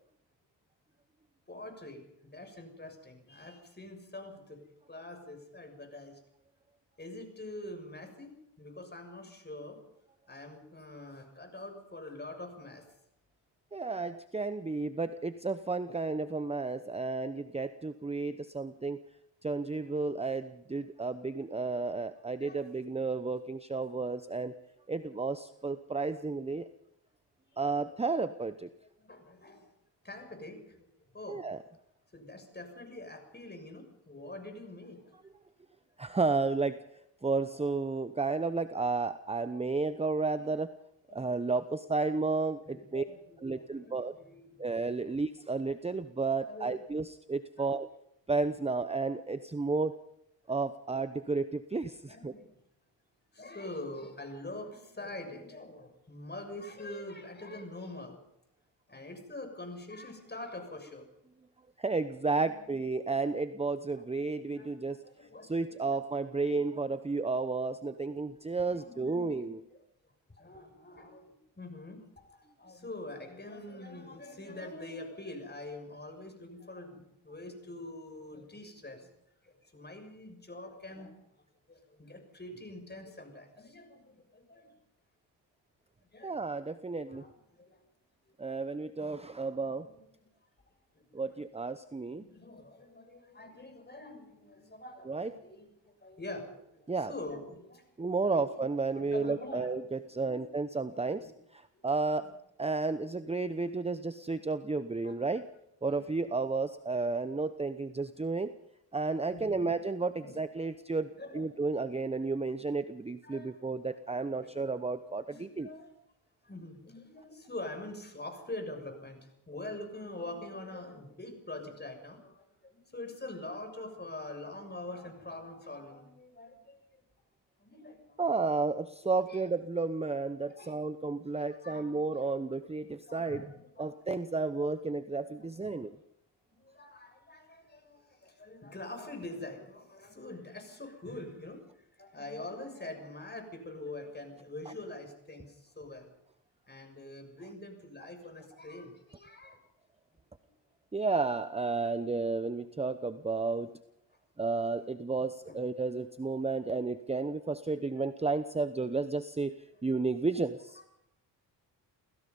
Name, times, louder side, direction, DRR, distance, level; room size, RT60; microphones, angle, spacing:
voice 1, 1.5-4.6 4.9-6.2 7.0-9.8 10.3-12.9 22.3-22.7 27.5-28.0 29.0-29.7 30.0-30.9 31.1-31.4 32.1-35.2 40.3-40.6 41.1-44.7 46.5-46.8 47.6-47.8 52.0-52.6 53.3-58.2 58.9-61.1 62.4-63.0 63.9-66.6 68.1-69.8 70.4-79.1 79.4-81.1 81.7-84.7 86.1-86.4 87.1-87.8 88.2-88.8 89.3-90.0 90.9-91.1 92.2-97.8 98.2-98.6 98.9-99.7 100.1-101.3 101.7-101.8 102.2-102.3 105.0-105.4 105.9-106.4 109.3-109.7 110.2-110.8 111.1-111.6 113.2-113.7 114.4-114.6 115.3-115.9 116.4-127.0 127.6-128.6 129.3-129.4 130.5-130.9 131.3-132.3 133.1-134.2 135.4-135.5 135.8-135.9 136.5-141.6 142.0-146.1 146.7-149.6 150.4-150.5 155.2-155.6, left 2 dB, 25° left, 6 dB, 6.6 m, -45 dB
voice 2, 13.7-19.0 19.4-24.5 24.9-26.7 27.6-28.7 31.3-31.6 36.0-36.8 37.2-40.7 41.1-43.0 43.4-44.1 44.6-47.9 48.3-50.0 50.5-52.3 61.8-65.0 65.5-69.6 86.2-87.2 88.4-89.9 91.1-92.2 95.1-95.3 96.9-97.1 98.0-102.3 102.6-105.5 105.8-108.5 108.9-115.7 128.2-133.4 133.8-136.0 150.9-153.7 154.4-160.8, right 3 dB, 15° right, 12 dB, 0.9 m, -32 dB
28.5 x 16.5 x 5.5 m, 0.79 s
cardioid pair, 70°, 44 cm